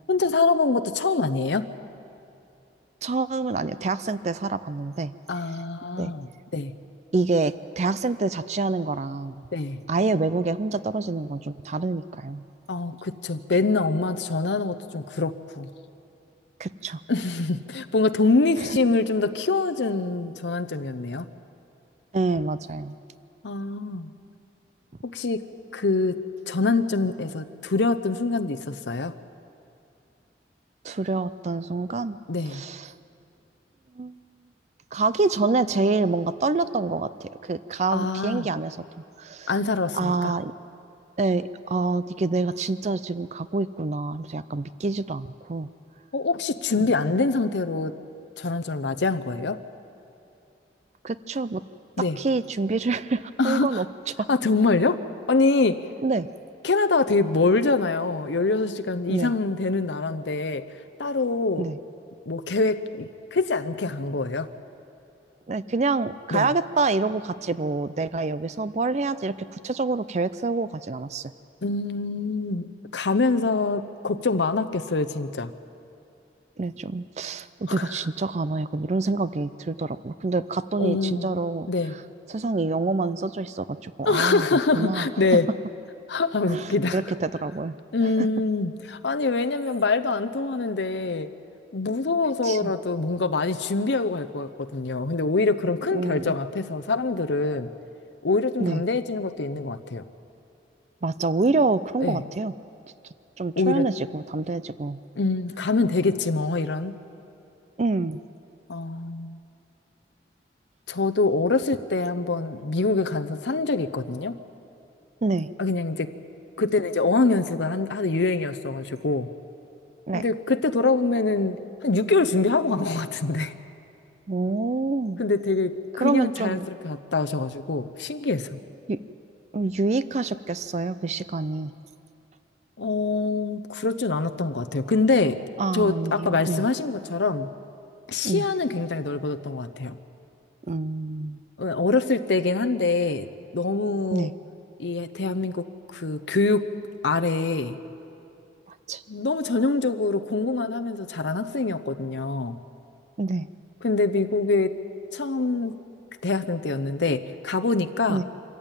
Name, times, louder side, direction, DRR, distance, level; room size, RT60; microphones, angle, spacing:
voice 1, 0.1-1.7 5.3-6.3 6.5-6.7 9.5-9.8 12.7-15.7 17.1-21.3 23.4-24.1 25.0-29.1 32.3-32.6 37.9-38.5 39.5-40.3 46.1-48.0 48.4-49.6 52.0-52.2 53.4-53.8 54.3-55.0 55.3-55.8 56.6-60.7 61.0-61.7 62.3-64.5 66.3-66.5 71.6-75.5 77.7-77.9 80.8-81.3 81.7-81.9 84.0-85.5 86.1-87.0 87.9-91.3 91.7-97.7 98.2-100.0 102.0-102.2 103.6-103.9 105.2-106.9 108.7-109.4 110.9-114.4 115.6-116.1 116.6-119.3 120.1-121.6 121.8-123.5 125.2-128.6 132.8-135.4 135.7-137.5 138.1-140.0 141.6-143.3 143.5-144.3 144.8-145.6 145.9-146.7 147.0-147.8 149.1-152.6 153.8-154.8 155.1-155.8 156.2-158.2, left 3 dB, 75° left, 9 dB, 0.7 m, -24 dB
voice 2, 3.0-5.1 6.0-6.1 7.1-9.3 9.9-12.4 16.6-17.0 18.6-18.7 22.1-23.0 30.8-32.2 32.5-32.9 34.0-34.1 34.9-38.8 39.2-39.5 39.9-40.5 41.2-45.7 46.8-46.9 51.0-51.6 52.2-53.9 54.2-54.3 56.0-56.3 59.1-59.3 61.6-61.8 65.5-71.3 76.6-82.0 82.3-84.5 84.7-85.1 86.5-87.8 88.2-88.3 92.4-92.7 95.9-96.4 98.6-98.8 101.0-102.5 103.4-105.0 107.8-108.2 115.2-115.5 120.1-120.2 124.3-125.2 126.0-126.7 128.9-129.0 129.5-131.7 135.6-136.7 138.2-138.4 140.7-141.4 144.1-144.3 148.9-149.0 153.2-153.5 158.1-158.2, right 3 dB, 40° right, 15 dB, 0.4 m, -26 dB
25.0 x 14.5 x 9.0 m, 2.7 s
head